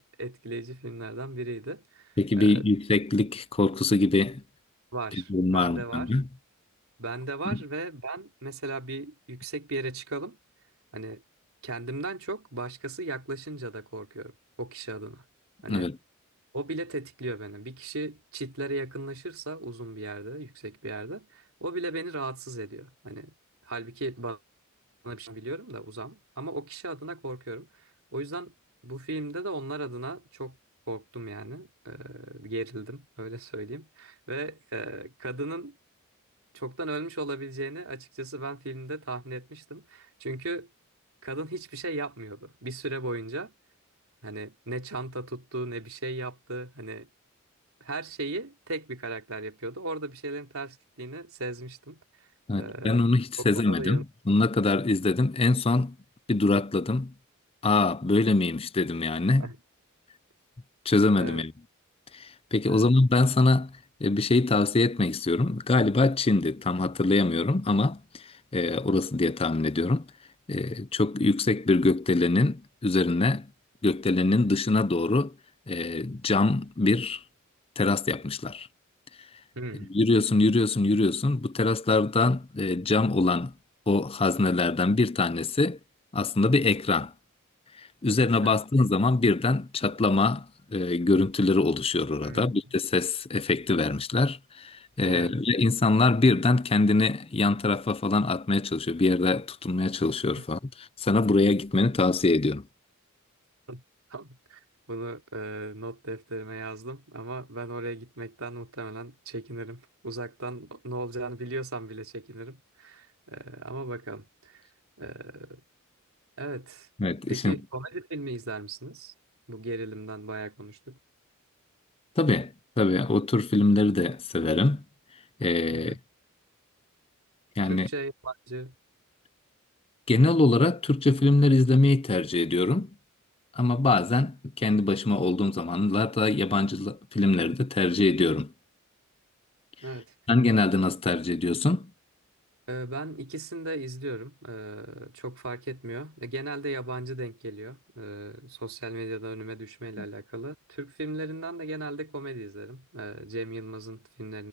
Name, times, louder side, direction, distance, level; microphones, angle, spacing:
voice 1, 0.0-2.7 4.9-6.1 7.0-10.4 10.9-11.2 11.6-15.3 15.6-15.9 16.5-23.3 23.6-24.4 25.0-27.7 28.1-28.5 28.8-30.6 30.9-35.8 36.5-40.7 41.2-43.5 44.2-47.1 47.8-52.0 52.5-53.0 53.4-54.0 59.4-59.6 61.2-61.5 62.7-62.9 79.5-79.9 88.4-88.6 92.2-92.6 95.0-95.4 100.4-100.5 103.7-103.8 104.1-104.6 104.9-114.6 115.0-115.6 116.4-116.9 117.3-119.1 119.5-121.0 125.7-126.0 127.6-128.8 139.8-140.1 142.7-154.5, right 2 dB, 80° right, 3.5 m, -36 dB
voice 2, 2.2-4.4 5.3-6.2 7.5-7.6 15.7-16.0 52.5-55.9 56.3-57.1 57.6-59.5 60.9-61.5 62.1-63.7 64.0-70.0 70.5-73.5 73.8-75.3 75.7-77.2 77.8-78.7 79.9-83.5 83.9-85.8 86.1-87.1 88.0-100.6 101.0-102.6 117.0-117.6 122.2-124.8 125.4-125.9 127.6-127.9 130.1-132.9 133.6-138.5 140.3-141.9, left 2 dB, 25° left, 0.6 m, -24 dB
head